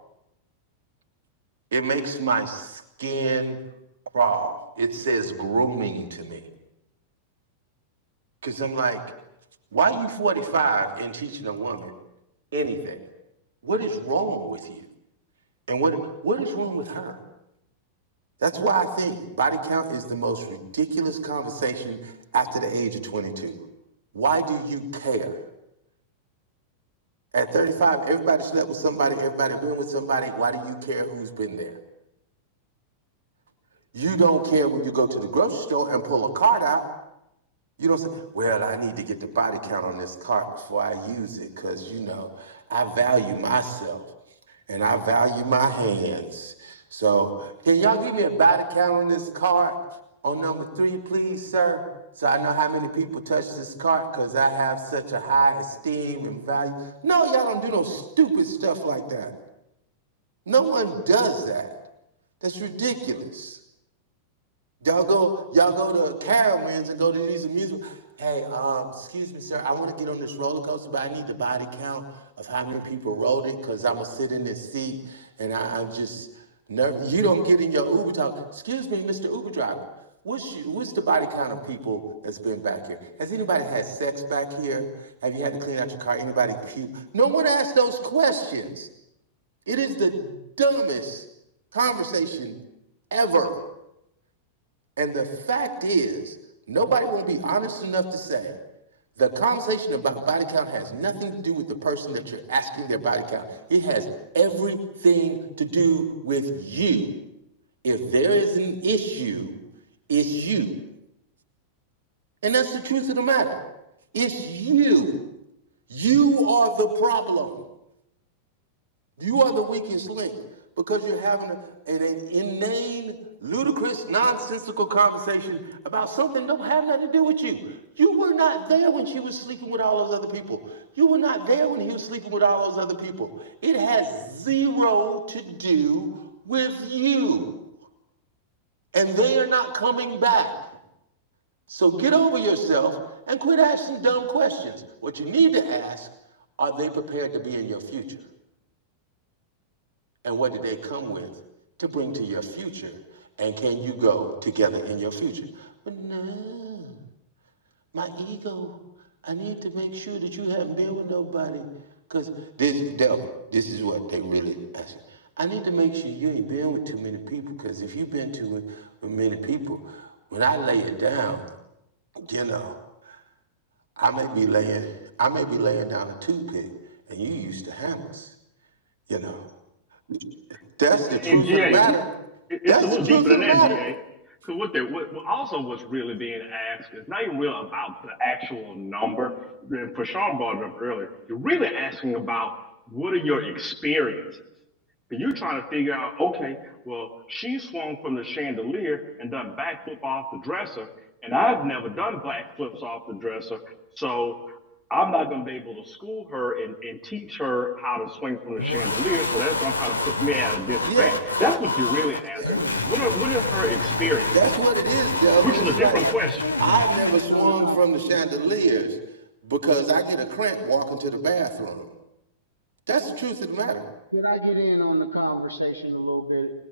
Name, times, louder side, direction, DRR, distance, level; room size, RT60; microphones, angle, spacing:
voice 1, 1.7-3.6 4.1-6.4 8.4-9.0 9.7-11.9 12.5-13.0 13.6-14.8 15.7-17.2 18.4-23.6 24.1-25.4 27.3-31.8 33.9-36.8 37.8-44.0 44.7-49.8 50.2-51.8 52.2-59.3 60.5-61.7 62.4-63.6 64.8-72.0 72.4-76.3 76.7-79.8 80.2-84.9 85.2-88.9 89.7-90.3 90.6-91.2 91.7-92.6 93.1-93.6 95.0-96.4 96.7-98.6 99.2-104.1 104.3-107.1 107.8-109.6 110.1-110.8 112.4-113.6 114.1-115.2 115.9-117.5 119.2-120.4 120.8-121.6 121.9-136.1 136.4-137.5 138.9-140.5 141.7-143.0 143.3-146.1 146.6-148.1 150.2-151.3 151.8-153.0 153.4-156.9 157.9-158.7 159.2-161.7 162.1-162.3 162.6-164.9 165.4-171.4 172.1-172.8 174.0-174.9 175.2-176.7 177.1-178.3 179.1-179.5 180.8-182.0 182.7-183.8 210.8-211.1 212.4-212.6 214.3-216.0 216.6-219.0 219.4-221.9 222.9-223.8, right 4 dB, 65° right, 5 dB, 3.1 m, -24 dB
voice 2, 181.1-182.0 182.5-183.9 184.4-189.3 189.6-192.6 192.9-194.4 195.1-200.9 201.2-203.6 204.0-204.6 204.9-211.1 211.4-214.3 215.4-216.5, left 1 dB, ahead, 4 dB, 3.2 m, -27 dB
sound 1, 208.6-217.3, left 2 dB, 85° left, 1.5 m, -26 dB
voice 3, 217.2-218.4 224.1-226.5, right 1 dB, 85° right, 6 dB, 1.1 m, -25 dB
25.0 x 21.0 x 8.8 m, 0.82 s
figure-of-eight pair, 90°, 0 cm